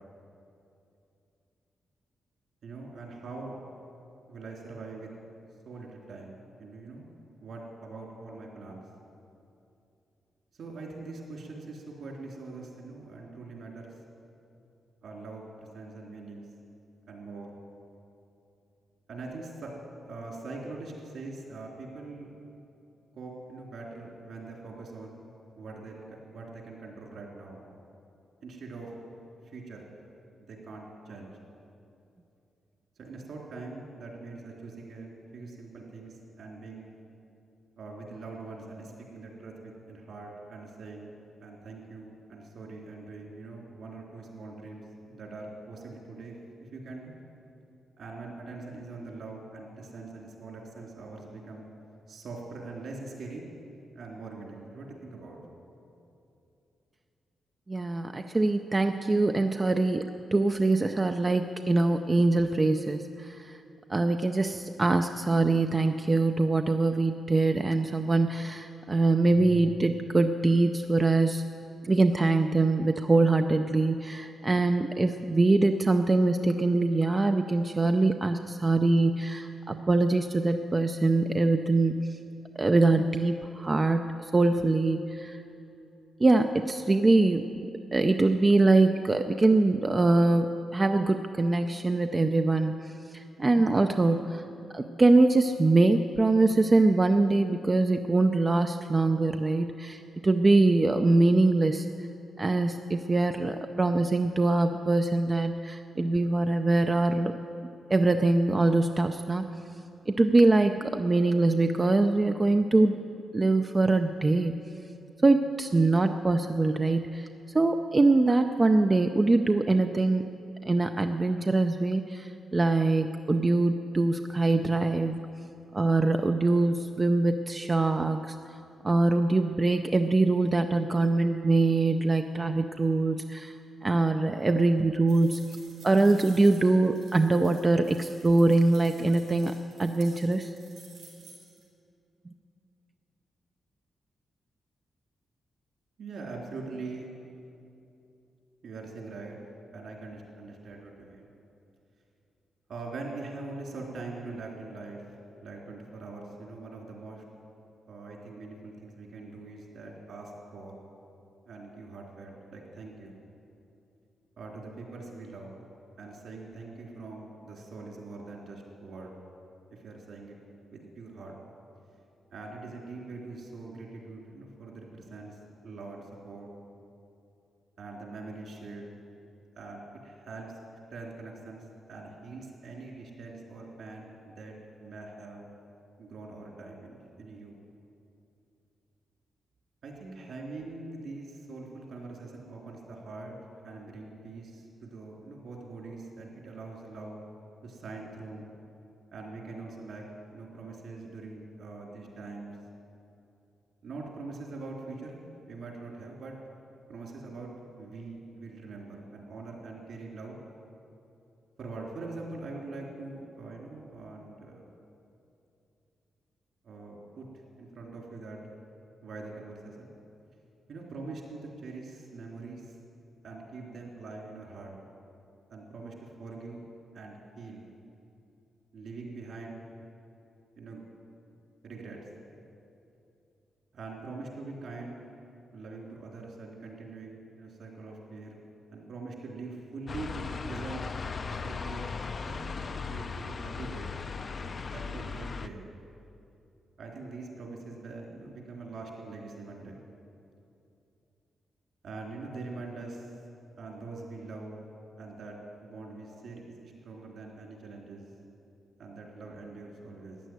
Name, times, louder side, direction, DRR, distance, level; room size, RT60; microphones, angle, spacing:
voice 1, 2.6-3.6 4.3-5.1 5.6-7.1 7.4-8.8 10.5-13.9 15.0-16.5 17.1-17.5 19.1-19.7 20.1-22.3 23.1-25.2 25.6-27.6 28.4-28.9 29.4-29.8 30.5-31.3 33.0-36.9 37.8-41.1 41.4-47.1 48.0-51.6 52.1-53.5 53.9-55.4 146.0-147.1 148.6-149.4 149.7-151.3 152.7-155.1 155.4-157.2 157.9-160.8 161.4-163.1 164.4-165.6 166.0-169.1 169.7-170.4 170.7-171.3 172.3-175.4 175.6-176.5 177.8-178.9 179.5-180.5 180.9-185.5 186.0-187.5 189.8-197.2 197.6-198.5 199.1-200.0 200.3-202.5 203.8-205.2 205.5-206.3 206.9-207.5 207.8-210.4 211.6-214.6 216.6-217.2 217.6-218.4 219.0-219.9 220.7-222.7 223.2-224.7 225.5-226.6 226.9-227.6 228.7-229.6 230.6-230.8 231.6-232.0 233.7-235.0 235.5-238.4 238.7-241.1 241.4-241.9 242.2-243.9 244.4-245.6 246.8-249.8 251.8-253.2 253.5-254.6 255.0-258.1 258.8-260.2, right 3 dB, 65° right, 0 dB, 3.4 m, -43 dB
voice 2, 57.7-63.6 63.9-71.4 71.8-82.1 82.6-85.4 86.2-87.5 87.9-94.5 94.7-101.9 102.4-107.3 107.9-109.4 110.1-112.9 113.3-114.6 115.2-117.3 117.5-120.2 120.7-125.2 125.7-128.4 128.8-133.5 133.8-135.5 135.8-140.5, right 2 dB, 20° right, 6 dB, 0.5 m, -23 dB
sound 1, 135.1-141.6, right 4 dB, 85° right, 4.8 m, -53 dB
sound 2, 239.9-245.5, left 5 dB, 40° left, 0.5 m, -37 dB
14.5 x 10.0 x 9.2 m, 2.7 s
wide cardioid pair, 130°, 0 cm